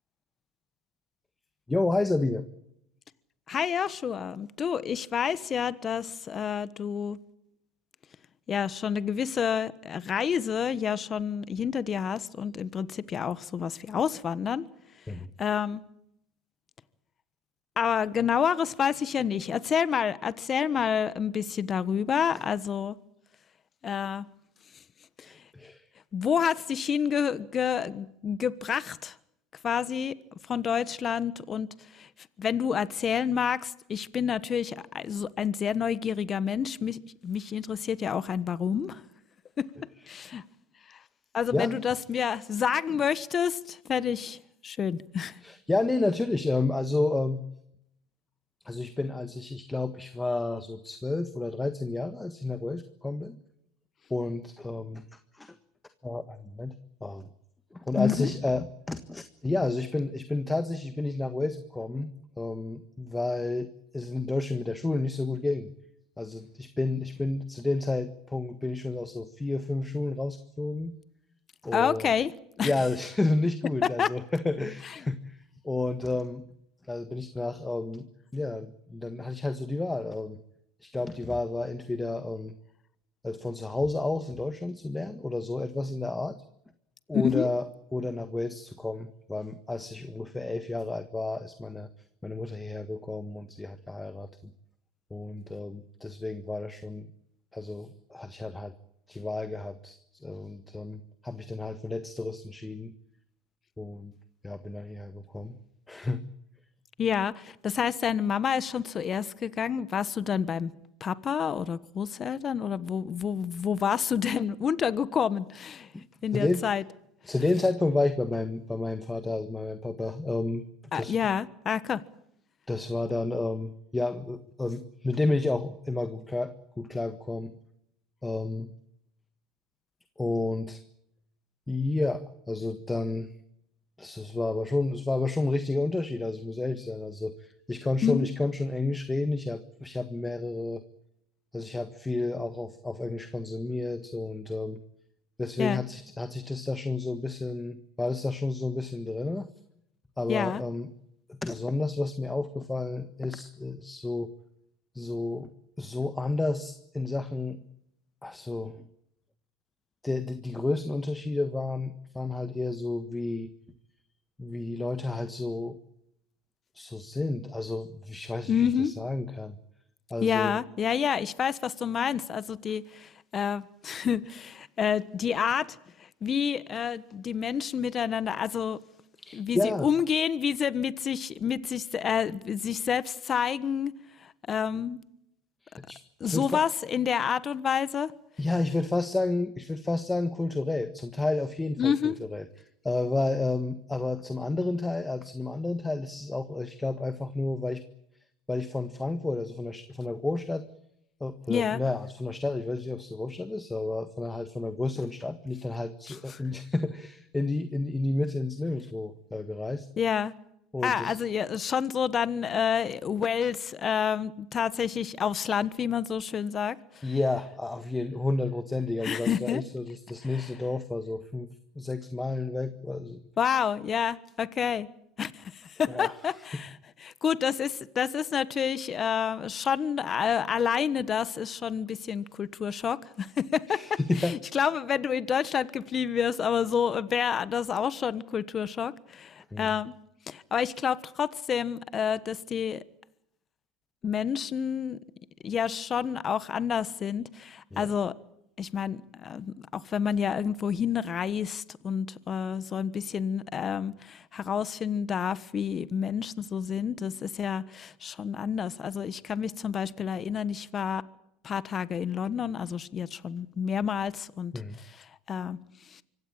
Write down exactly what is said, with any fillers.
Jo, hi Sabine. Hi Joshua, du, ich weiß ja, dass äh, du ja schon eine gewisse Reise ja schon hinter dir hast und im Prinzip ja auch sowas wie Auswandern. Mhm. Ähm, aber genaueres weiß ich ja nicht. Erzähl mal, erzähl mal ein bisschen darüber. Also, äh, wo hat es dich hingebracht, ge gebracht, quasi von Deutschland? Und wenn du erzählen magst, ich bin natürlich also ein sehr neugieriger Mensch. Mich, mich interessiert ja auch ein Warum. Also, wenn du Ja, das mir sagen möchtest, fände ich schön. ja, nee, natürlich. Ähm, also, ähm, also ich bin, als ich, ich glaube, ich war so zwölf oder dreizehn Jahre, als ich nach Wales gekommen bin. Und, ähm, äh, einen Moment. Ähm, und als Mhm. ich, äh, ja, also ich bin, ich bin tatsächlich, bin ich nach Wales gekommen, ähm, weil es in Deutschland mit der Schule nicht so gut ging. Also ich bin, ich bin zu dem Zeitpunkt bin ich schon aus so vier, fünf Schulen rausgeflogen. Und Okay. ja, nicht gut. Also und ähm, also bin ich nach, ähm, ja, dann hatte ich halt so die Wahl. Ähm, ich glaube, die Wahl war entweder ähm, also von zu Hause aus in Deutschland zu lernen oder so etwas in der Art Mhm. oder, oder nach Wales zu kommen. Weil als ich ungefähr elf Jahre alt war, ist meine, meine Mutter hierher gekommen und sie hat geheiratet. Und ähm, deswegen war das schon, also hatte ich halt halt die Wahl gehabt und ähm, habe mich dann halt für Letzteres entschieden und ja, bin dann hierher gekommen. Ja, das heißt, deine Mama ist schon zuerst gegangen. Warst du dann beim Papa oder Großeltern oder wo, wo, wo warst du denn untergekommen in Zu der dem, Zeit? zu dem Zeitpunkt war ich bei meinem, bei meinem Vater, also bei meinem Papa. Ähm, Ah, das, ja, ah, okay. das war dann, ähm, ja, ähm, mit dem bin ich auch immer gut, klar, gut klargekommen. Ähm, und ja, also dann, das, das war aber schon, das war aber schon ein richtiger Unterschied, also ich muss ehrlich sein. Also ich konnte schon, ich Mhm. konnte schon Englisch reden, ich habe ich hab mehrere, also ich habe viel auch auf, auf Englisch konsumiert und ähm, deswegen Ja, hat sich, hat sich das da schon so ein bisschen, war das da schon so ein bisschen drin. Aber ja. ähm, besonders, was mir aufgefallen ist, ist so, so, so anders in Sachen, also der, der, die größten Unterschiede waren, waren halt eher so, wie, wie die Leute halt so, so sind. Also ich weiß nicht, wie ich das Mhm. sagen kann. Also, Ja, ja, ja, ich weiß, was du meinst. Also die, äh, äh, die Art, wie äh, die Menschen miteinander, also wie sie ja, umgehen, wie sie mit sich, mit sich, äh, sich selbst zeigen, ähm, ich würde sowas in der Art und Weise. Ja, ich würde fast sagen, ich würde fast sagen kulturell. Zum Teil auf jeden Fall Mhm. kulturell. Äh, weil, ähm, aber zum anderen Teil, also zu einem anderen Teil ist es auch, ich glaube einfach nur, weil ich, weil ich von Frankfurt, also von der, St- von der Großstadt, äh, oder Ja, naja, also von der Stadt, ich weiß nicht, ob es eine Großstadt ist, aber von der, halt von einer größeren Stadt bin ich dann halt zu, äh, in, in die, in, die- in die Mitte ins Nirgendwo äh, gereist. ja. Und Ah, das, also ja, schon so dann äh, Wales ähm, tatsächlich aufs Land, wie man so schön sagt. ja, auf jeden hundertprozentig. Also das war echt so, das, das nächste Dorf war so fünf, sechs Meilen weg. Also, Wow, ja, okay. ja. Gut, das ist, das ist natürlich äh, schon, äh, alleine das ist schon ein bisschen Kulturschock. Ja, Ich glaube, wenn du in Deutschland geblieben wärst, aber so wäre das auch schon ein Kulturschock. hm, Ähm, aber ich glaube trotzdem, äh, dass die Menschen ja schon auch anders sind. ja, Also, ich meine, ähm, auch wenn man ja irgendwo hinreist und äh, so ein bisschen ähm, herausfinden darf, wie Menschen so sind, das ist ja schon anders. Also ich kann mich zum Beispiel erinnern, ich war ein paar Tage in London, also jetzt schon mehrmals und hm, äh,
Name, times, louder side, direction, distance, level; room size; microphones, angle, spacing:
voice 1, 1.7-2.5 15.1-15.3 22.3-22.4 25.2-25.8 41.5-41.8 45.4-47.4 48.6-53.4 54.1-55.0 55.3-55.6 56.0-56.7 57.0-57.3 57.7-65.7 66.2-71.0 71.6-72.1 72.6-75.4 75.6-76.4 76.9-80.4 80.8-82.6 83.2-86.4 87.1-87.6 87.9-91.9 92.2-94.5 95.1-97.1 97.5-98.7 99.1-102.9 103.8-104.1 104.4-105.6 105.9-106.2 115.9-116.0 116.3-116.6 117.2-120.6 120.9-121.1 122.7-127.5 128.2-128.7 130.2-130.8 131.7-133.3 134.0-140.8 141.5-144.8 145.4-149.5 150.2-150.9 151.3-154.3 154.9-155.5 155.8-157.6 158.2-158.9 160.0-163.5 164.4-165.8 166.7-169.6 170.1-170.6 179.2-179.9 185.6-186.6 188.4-192.5 192.8-197.8 198.5-200.7 201.2-209.9 210.7-211.2 217.0-223.2 225.9-226.1 226.5-226.6 233.7-234.3 239.5-239.7 247.7-247.9 264.5-264.8, left 2 dB, 15° left, 1.5 m, -31 dB
voice 2, 3.5-7.2 8.5-14.7 15.4-15.8 17.8-23.0 23.8-24.3 26.1-29.1 29.6-30.1 30.5-32.1 32.4-39.0 39.6-39.7 40.1-40.4 40.9-41.0 41.3-44.4 44.6-45.4 58.0-58.3 71.7-72.3 72.6-72.7 74.0-74.1 87.1-87.5 107.0-110.7 111.0-115.9 116.2-116.8 120.9-122.0 138.0-138.3 145.6-145.8 150.3-150.6 168.5-168.9 170.2-178.8 179.3-183.9 184.2-185.0 186.2-188.1 191.8-192.2 201.5-201.8 206.1-206.4 210.0-210.3 210.8-217.1 219.0-219.6 220.3-220.5 223.4-224.9 225.2-226.7 227.0-239.9 240.3-242.8 244.0-245.0 245.4-248.1 248.6-261.0 261.4-264.5 264.8-265.6 265.9-266.0, left 7 dB, 35° left, 1.3 m, -29 dB
25.0 x 16.5 x 8.9 m
supercardioid pair, 100°, 0 cm